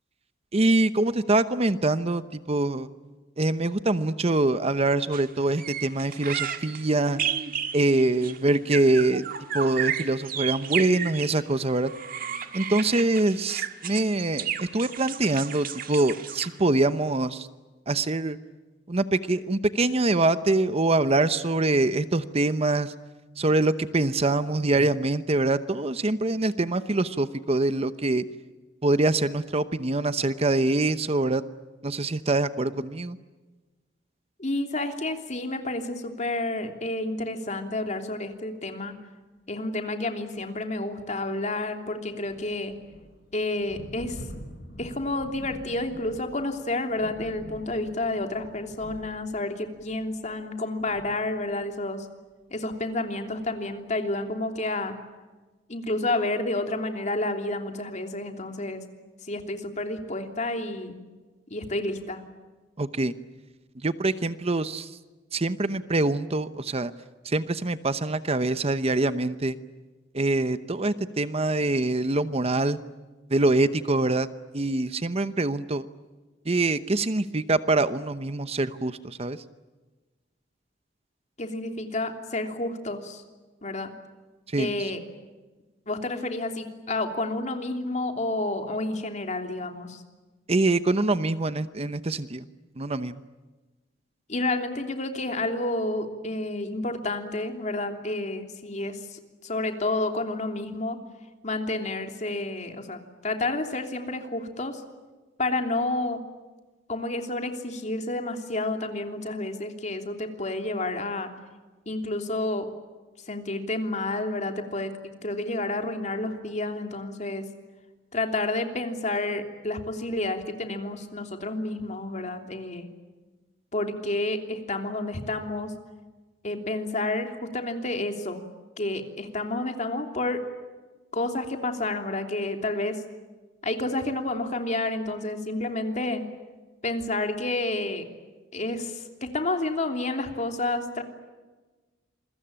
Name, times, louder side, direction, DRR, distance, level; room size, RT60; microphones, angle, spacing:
voice 1, 0.5-2.9 3.4-7.2 7.7-9.2 9.5-11.9 12.5-17.5 17.9-18.4 18.9-22.9 23.4-28.2 28.8-31.4 31.8-33.2 62.8-63.1 63.8-65.0 65.3-66.9 67.2-69.6 70.1-72.8 73.3-74.3 74.5-75.8 76.5-79.4 84.5-84.7 90.5-92.4 92.8-93.2, right 2 dB, 35° right, 12 dB, 0.9 m, -24 dB
sound 1, 5.1-5.3 5.6-11.4 11.9-16.7, right 9 dB, 55° right, 1.7 m, -32 dB
voice 2, 34.4-39.0 39.5-42.7 43.3-44.2 44.8-52.1 52.5-55.0 55.7-58.8 59.3-60.9 61.5-62.2 81.4-83.2 83.6-83.9 84.6-85.0 85.9-90.0 94.3-101.0 101.4-104.8 105.4-106.2 106.9-111.3 111.8-112.7 113.3-114.9 115.2-117.4 118.1-122.9 123.7-125.7 126.4-128.4 128.8-130.4 131.1-133.0 133.6-136.2 136.8-138.1 138.5-141.0, left 2 dB, 40° left, 5 dB, 3.2 m, -30 dB
sound 2, 40.3-40.4 40.7-51.7 52.8-52.9 53.2-53.4, equal, 60° left, 8.0 m, -46 dB
28.0 x 23.0 x 8.9 m, 1.2 s
head